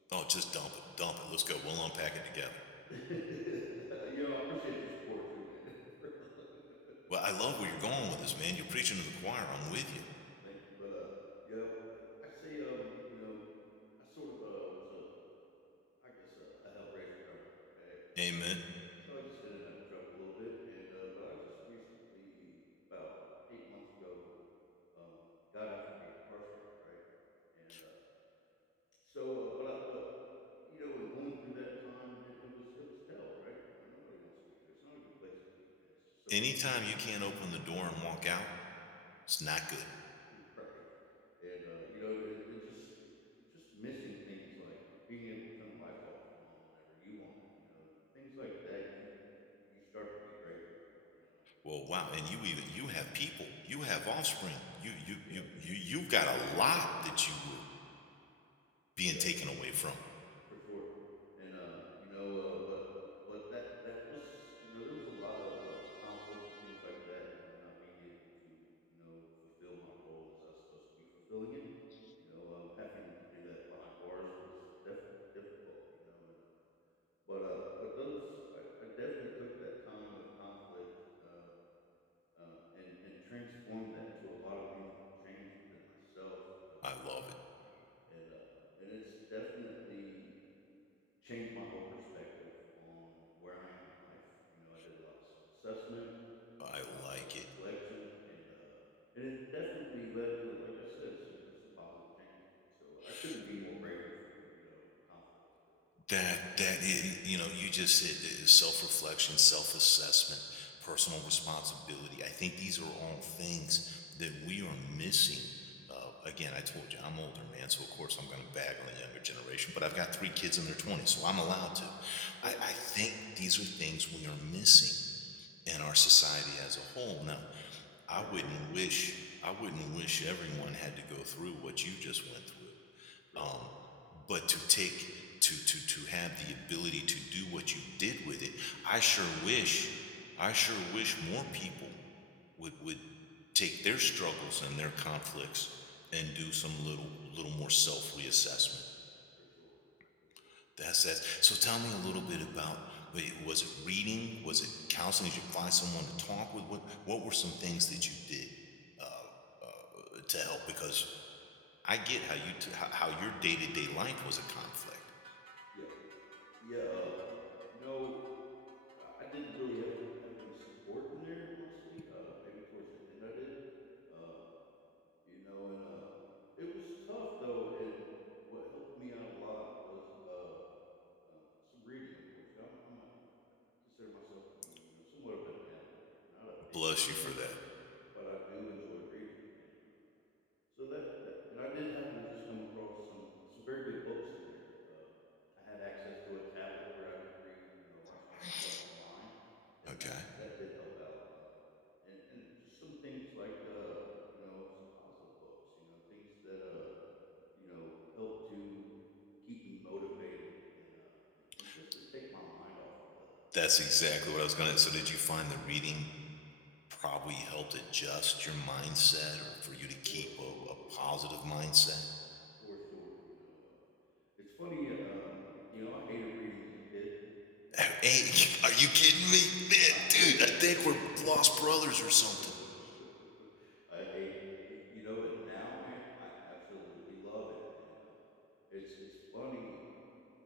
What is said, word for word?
Oh, just dump it, dump it. Let's go. We'll unpack it together. Yo, I appreciate your support too, man. Well, I love where you're going with this, man. You're preaching to the choir. I'm with you. Thank you, but, uh, you know, I say, um, you know, I sort of, uh, was a, I guess, uh, a hellraiser drunk, okay? Amen. So I just ended up drunk a little bit, and, uh, but I just recently, about eight months ago, um, got out from being incarcerated, right? And, uh, so, uh, what I, what, you know, and going through that time, it, it was, it was hell, right? Uh, nobody wants to be there. It's not a good place to be. It's so, Anytime you can't open the door and walk out, it's not good. right. And, uh, you know, it, it just, just missing things like being able to turn the lights off and on whenever you want, you know, things like that. You, you start to be grateful for, you know? Well, wow, and you even you have people, you have offspring. You you you Yeah. you you've got a lot that you were being Yeah. taken away from. For sure. And, uh, you know, uh, but but that that was, you know, there was a lot of uh, conflict and things like that, you know, not being able to, you know, fulfill my role as I was supposed to be fulfilling it. You know, um, having to do that behind bars was definitely difficult, you know, and uh, but uh, but those I, I definitely took that time of conflict uh, uh, and and transformed that into a lot of meaningful change within myself. I Uh, love it. and uh, and it's definitely changed my whole perspective on where I am in life. You know, I did a lot of self assessment, I a lot of like self it. reflection, and uh, and it definitely led to, like I said, some some positive change. So I couldn't be more grateful for, you know, the conflict I did. That that i- you know, you just said self reflection, self assessment, personal responsibility. I think these are all things that we are missing. Uh, again, I told you I'm older, man, so of course I'm going to bag on the younger generation. But I've got three kids in their twenties, so I'm allowed to. I, I think these are things we are missing in our society as a whole. Now, I Right. wouldn't wish I wouldn't wish everyone had to go through what you just went through. Right. Um, but to take to to to have the ability to do what you did with it, I sure wish I sure wish more people would would take their struggles and their conflicts and do some little little more self reassessment. For sure. For sure. That's that. So tell me a little bit about, wait, was it reading? Was it counseling? Did you find someone to talk with? What what were some things that you did uh, uh, to help? Because I get how you t- how, how your day to day life was a conflict. Yeah. Yeah. Uh, you know, I I didn't really have, have any support in there, honestly. Uh, maybe towards the end I did. Uh, you know, and uh, it was tough though. And what helped me out a lot was uh, um, some reading. Unfortunately, I'm, I'm a, I consider myself to be, you know, somewhat of an avid reader. Not a big Bless you for reader, that. but I do enjoy reading. And uh, so that, that, and I did happen to just come across some some very good books in there. Uh, I had access to a tablet where I could read, you know, a bunch of different stuff online, and that Okay. that did help out. Uh, and and just some things like, uh, you know, some positive books, you know, things that uh, you know, help to keep me motivated and uh, and, and just to take my mind off of hell, That's honestly. exactly what I was gonna. So did you find the reading probably helped adjust your mindset, or for you to For keep a, a positive mindset? for sure, you know, uh, it's funny. Um, you know, I hated reading as a kid. Hey, are you kidding me? Man, I dude, I hated think we're lost brothers or something. I hated it, y- you know, and now, man, I absolutely love it, and uh, it's it's funny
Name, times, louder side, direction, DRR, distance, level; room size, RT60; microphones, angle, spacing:
voice 1, 0.1-0.7 1.0-2.6 7.1-10.0 18.2-18.6 27.7-27.8 36.3-38.5 39.3-39.9 51.6-57.6 59.0-60.0 86.8-87.3 96.6-97.4 103.0-103.3 106.1-125.0 125.4-129.2 129.4-133.7 134.1-139.9 140.4-141.9 142.6-143.0 143.5-148.8 150.5-158.5 159.0-159.3 159.6-161.1 161.8-165.0 186.7-187.6 198.1-198.8 199.9-200.3 211.6-211.8 213.5-216.1 216.9-222.1 227.7-232.5, left 6 dB, 40° left, 8 dB, 0.5 m, -34 dB
voice 2, 2.9-5.6 6.0-6.5 6.8-6.9 9.9-10.1 10.4-11.1 11.5-13.4 14.0-15.1 16.0-18.2 19.0-22.6 22.9-23.1 23.5-24.4 24.9-25.3 25.5-27.0 27.5-28.0 29.0-30.0 30.6-36.3 40.3-40.8 41.4-43.1 43.4-44.8 45.1-47.9 48.1-49.2 49.7-50.6 50.9-51.4 55.2-55.4 57.2-57.3 59.1-59.2 60.5-60.9 61.3-62.9 63.3-66.4 66.6-69.3 69.6-71.6 72.2-76.5 77.3-80.9 81.2-81.5 82.3-84.9 85.2-86.4 86.7-86.9 88.0-90.3 91.2-94.2 94.5-96.1 96.7-97.2 97.6-98.8 99.1-102.4 102.8-104.0 104.2-105.4 105.7-105.8 122.4-122.6 128.1-128.5 133.3-133.5 146.1-146.2 149.6-149.8 150.4-150.5 165.7-165.9 166.6-167.2 167.7-168.2 168.9-173.5 174.1-174.5 175.3-176.2 176.6-178.1 178.4-180.6 181.2-183.1 183.9-186.8 187.0-187.5 188.1-189.7 190.8-195.1 195.6-198.1 198.6-199.3 199.8-201.6 202.0-204.0 204.3-204.7 204.9-205.1 205.4-206.9 207.6-209.0 209.4-211.9 212.1-213.4 220.0-220.7 222.6-223.8 224.6-227.1 227.7-227.9 229.9-230.4 233.6-238.2 238.7-240.0, left 1 dB, 85° left, -4 dB, 1.2 m, -48 dB
sound 1, 62.9-67.6, right 1 dB, ahead, 2.3 m, -59 dB
sound 2, 162.1-170.7, right 2 dB, 30° right, 0.9 m, -55 dB
14.0 x 6.3 x 4.9 m, 3.0 s
head